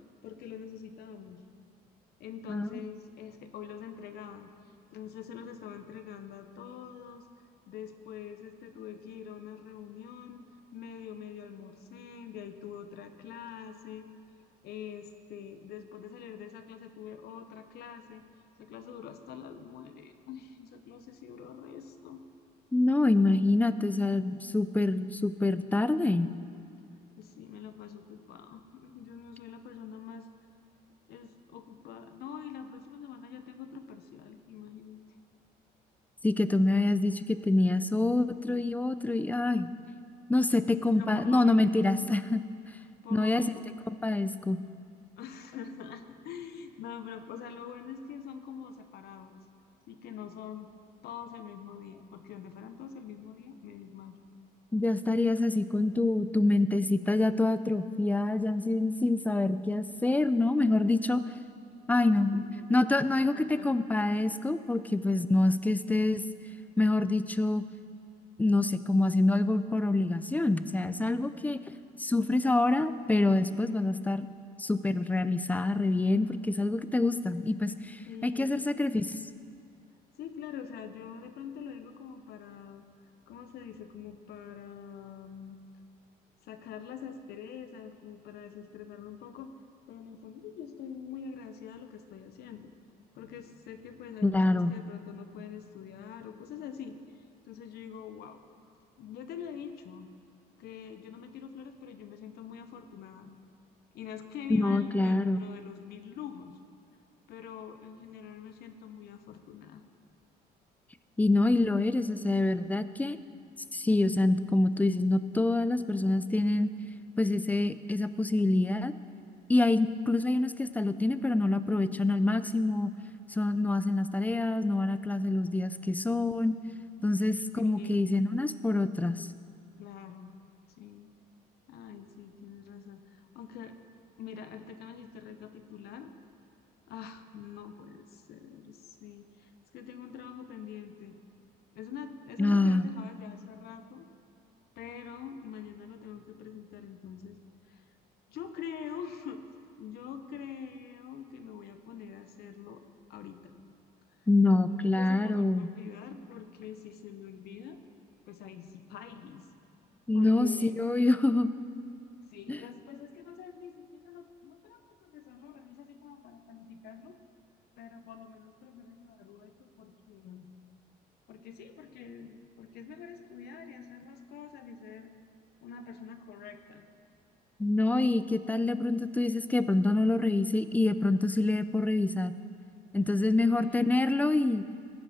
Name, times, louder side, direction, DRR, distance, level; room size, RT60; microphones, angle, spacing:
voice 1, 0.2-1.4 2.2-4.5 4.9-7.2 7.7-10.4 10.7-14.1 14.6-18.2 18.6-22.2 27.2-30.3 31.1-35.0 41.0-41.5 43.0-43.7 45.2-49.4 49.9-50.7 51.0-54.2 62.3-62.6 63.0-63.8 78.1-78.7 80.2-82.8 83.3-85.6 86.4-89.5 89.9-92.7 93.1-97.0 97.5-98.4 99.0-100.1 100.6-103.4 103.9-106.5 107.3-109.8 127.8-128.1 129.8-130.4 130.8-131.1 131.7-133.8 134.2-136.1 136.9-141.2 141.7-144.1 144.8-147.4 147.7-147.8 148.3-149.4 149.8-152.8 153.1-153.6 154.5-157.8 158.3-159.5 160.1-160.8 162.3-167.2 167.8-170.5 171.3-175.1 175.6-176.8 183.6-183.8, left 8 dB, 70° left, 8 dB, 0.9 m, -45 dB
voice 2, 22.7-26.3 36.2-39.7 40.3-42.4 43.1-43.4 44.0-44.6 54.7-61.2 61.9-62.4 62.7-66.2 66.8-67.6 68.4-71.6 72.0-74.3 74.6-79.1 94.2-94.7 104.6-105.4 111.2-113.2 113.7-116.7 117.2-118.9 119.5-122.9 123.3-126.5 127.0-129.3 142.4-142.9 154.3-155.7 160.1-161.5 162.5-162.6 177.6-182.4 182.9-184.6, left 2 dB, 10° left, 13 dB, 0.4 m, -26 dB
16.0 x 9.6 x 4.2 m, 2.5 s
cardioid pair, 110°, 17 cm